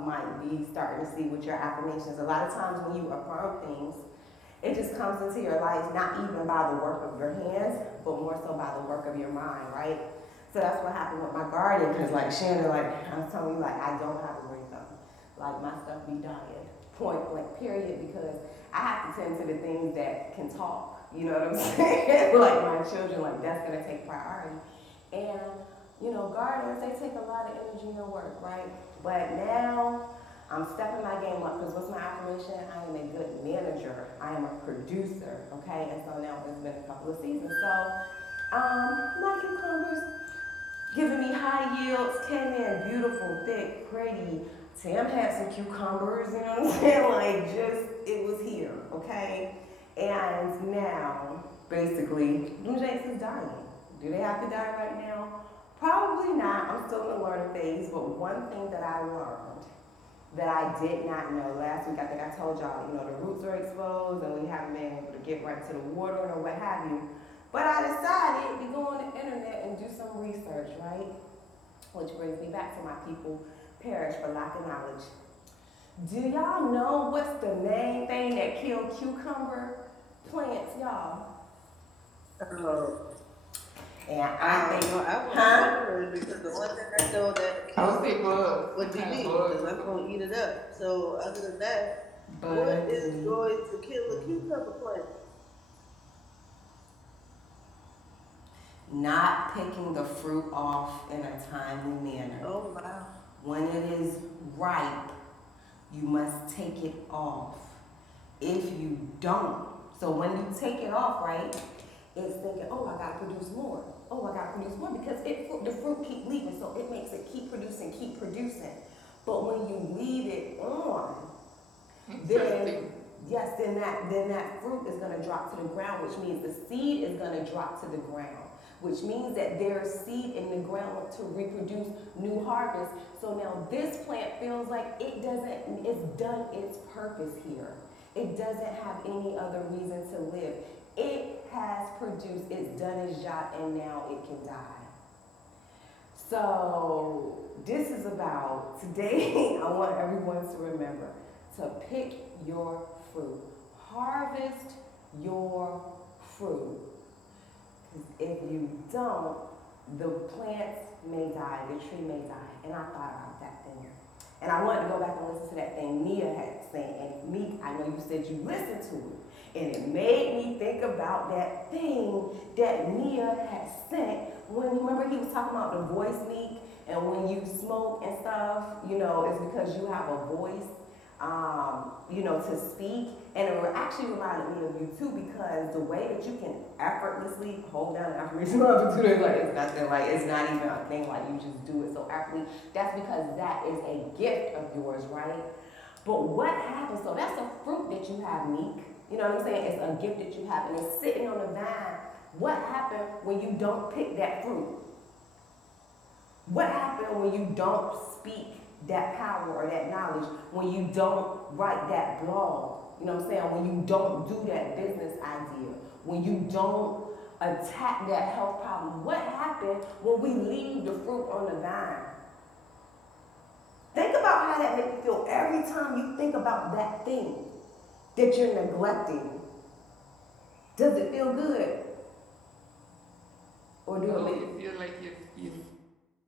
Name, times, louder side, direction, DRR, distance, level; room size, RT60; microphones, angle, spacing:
voice 1, 0.0-40.4 40.9-71.2 71.9-75.2 75.7-79.7 80.2-81.3 83.5-84.9 85.3-85.7 92.3-93.3 94.1-94.3 97.8-102.5 103.4-105.3 105.6-121.3 121.9-122.7 123.2-145.0 145.7-153.4 153.7-156.7 157.3-160.7 161.0-204.7 206.4-212.7 213.0-232.7 233.2-233.4 233.9-234.5 235.3-235.5, left 3 dB, 85° left, 0 dB, 0.5 m, -32 dB
Wind instrument woodwind instrument, 37.5-43.6, left 1 dB, 30° right, 0.9 m, -37 dB
voice 2, 82.5-83.0 84.4-88.1 88.8-91.9 92.5-95.1 102.4-103.1, left 1 dB, 5° left, 3 dB, 0.3 m, -32 dB
voice 3, 87.8-89.9 122.1-122.8 234.0-235.7, right 3 dB, 60° right, 1 dB, 0.4 m, -32 dB
2.8 x 2.3 x 2.5 m, 1.2 s
cardioid pair, 110°, 0 cm